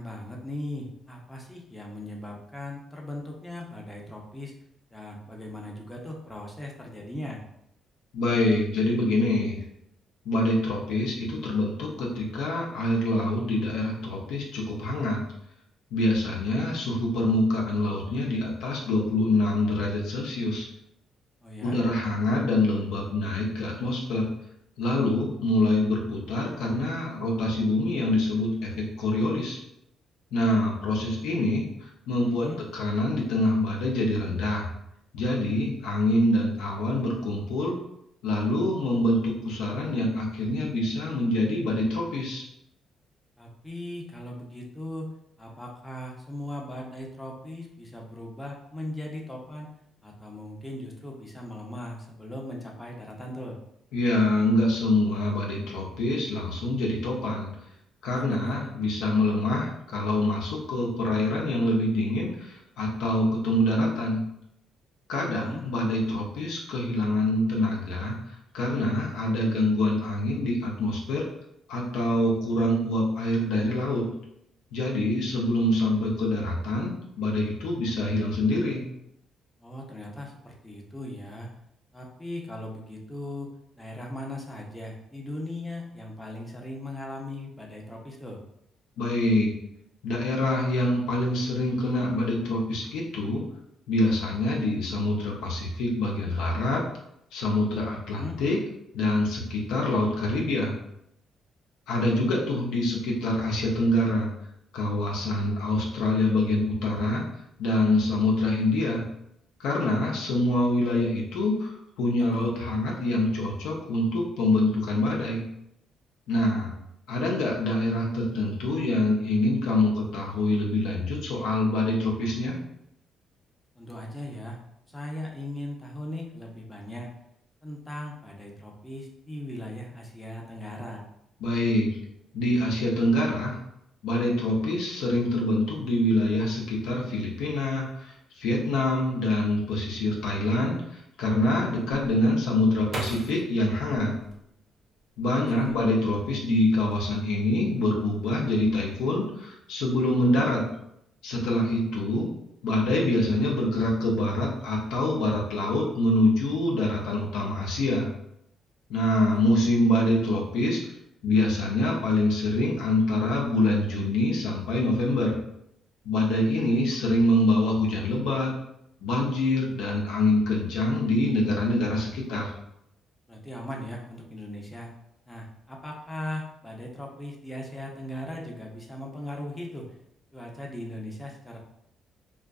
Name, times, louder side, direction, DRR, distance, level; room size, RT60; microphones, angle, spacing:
voice 1, 0.0-4.5 4.9-7.4 21.4-21.8 32.2-32.6 43.4-45.1 45.4-49.7 50.0-53.6 58.1-58.7 65.2-65.6 79.6-81.5 81.9-88.4 98.2-98.4 112.2-112.5 123.8-124.6 124.8-127.1 127.6-131.0 145.4-145.8 159.3-159.6 173.3-174.9 175.3-179.9 180.3-181.6, left 1 dB, 15° left, -1 dB, 0.7 m, -38 dB
voice 2, 8.1-9.6 10.2-15.2 15.9-20.7 21.6-24.3 24.8-29.6 30.3-32.5 32.7-34.7 35.1-37.7 38.2-42.4 53.9-57.5 58.0-64.2 65.1-71.2 71.7-74.1 74.7-78.8 89.0-89.5 90.0-93.4 93.9-96.8 97.3-98.6 98.9-100.7 101.9-104.3 104.7-107.2 107.6-109.0 109.6-115.4 116.3-116.7 117.1-122.6 131.4-131.9 132.3-133.6 134.0-144.1 145.2-150.6 151.2-152.3 152.6-158.1 158.9-160.8 161.2-165.4 166.0-168.5 169.0-172.5, left 1 dB, 80° left, -2 dB, 0.6 m, -25 dB
sound 1, 141.9-145.0 145.5-146.3 146.6-147.1, right 2 dB, 45° right, 0.6 m, -40 dB
2.5 x 2.3 x 2.3 m, 0.77 s
supercardioid pair, 60°, 0 cm